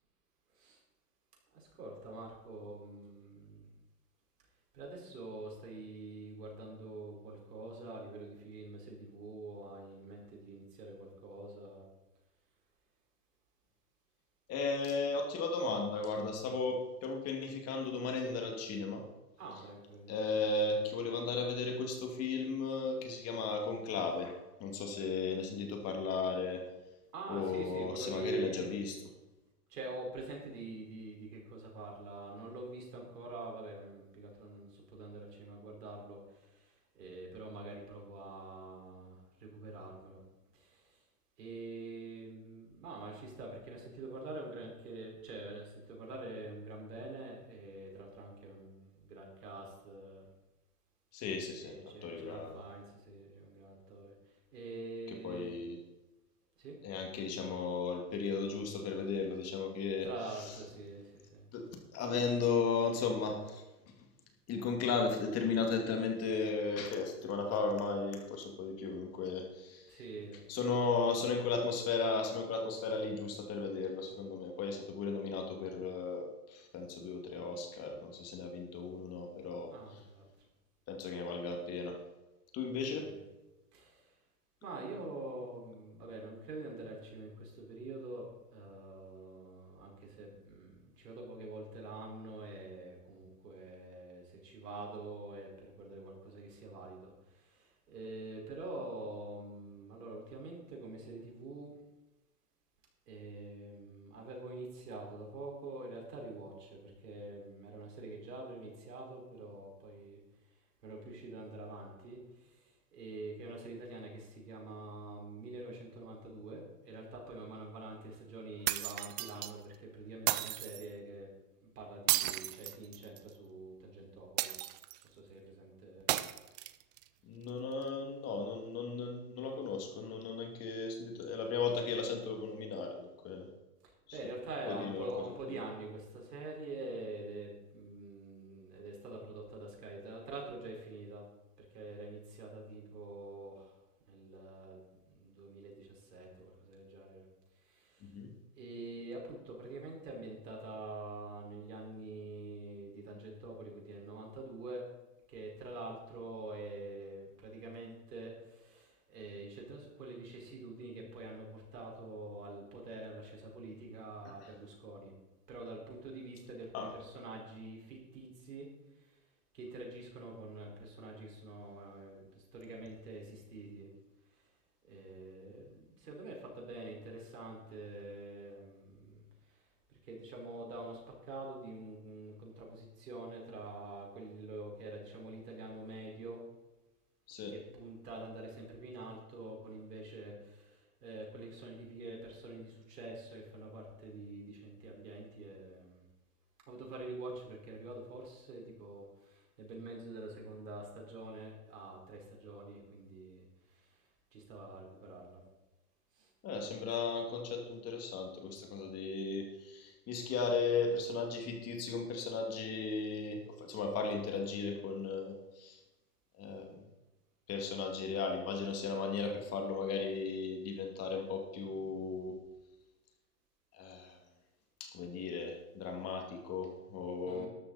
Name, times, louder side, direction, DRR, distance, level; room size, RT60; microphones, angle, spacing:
voice 1, 1.5-3.7 4.7-11.8 19.4-20.4 20.6-20.8 27.1-28.7 29.7-40.2 40.5-41.0 41.4-50.3 51.6-55.6 56.6-56.8 60.0-61.4 69.9-70.4 79.7-80.3 82.9-83.2 83.7-84.1 84.6-101.8 103.1-110.2 110.8-121.3 121.6-124.5 125.0-126.1 133.8-141.3 141.6-143.8 144.1-144.8 145.1-147.3 147.6-148.2 148.6-154.9 155.3-165.1 165.5-168.7 169.0-169.2 169.5-173.9 174.8-186.4 187.5-196.0 196.7-205.4 206.1-206.3 227.3-227.5, right 2 dB, 75° right, -1 dB, 5.4 m, -46 dB
voice 2, 14.5-19.1 20.1-26.6 27.3-29.0 51.1-52.6 55.1-55.8 56.8-60.1 60.4-60.6 61.5-63.6 64.5-70.0 70.5-79.7 80.9-82.0 82.5-83.1 127.2-133.5 134.1-134.2 134.7-135.1 135.5-135.6 148.0-148.3 164.4-164.5 166.7-166.9 187.3-187.5 206.4-215.8 216.4-216.8 217.5-222.4 223.7-224.2 224.8-227.5, left 4 dB, 30° left, 3 dB, 2.6 m, -36 dB
sound 1, 118.7-119.5 120.3-120.8 122.1-123.3 124.4-125.0 126.1-127.0, right 16 dB, 30° right, 0.4 m, -34 dB
13.0 x 12.0 x 4.3 m, 1.0 s
hypercardioid pair, 120°, 47 cm